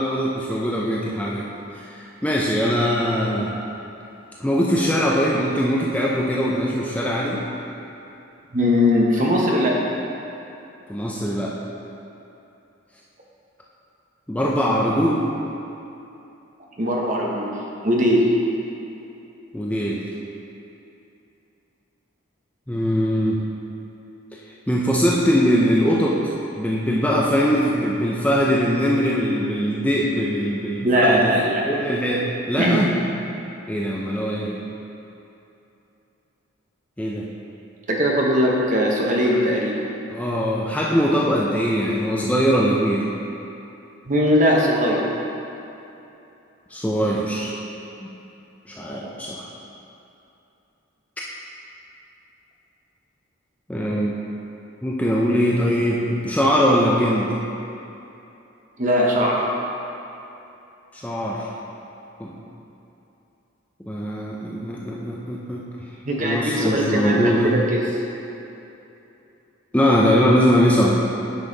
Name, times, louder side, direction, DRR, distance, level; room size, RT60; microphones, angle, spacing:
voice 1, 0.0-1.5 1.7-3.6 4.4-7.4 10.9-11.5 14.3-15.2 19.5-20.0 22.7-23.4 24.7-31.3 31.7-32.9 33.7-34.6 37.0-37.3 40.1-43.1 46.7-47.6 48.0-48.1 48.7-49.5 53.7-54.2 54.8-57.3 60.9-61.5 62.2-62.4 63.9-65.6 66.2-67.5 69.7-70.9, equal, 5° left, -4 dB, 0.5 m, -21 dB
voice 2, 8.5-9.8 16.8-17.5 17.8-18.3 30.8-31.6 32.6-32.9 37.9-39.8 44.1-45.0 58.8-59.5 66.0-67.8, equal, 35° right, -2 dB, 1.0 m, -20 dB
9.5 x 5.6 x 3.9 m, 2.9 s
head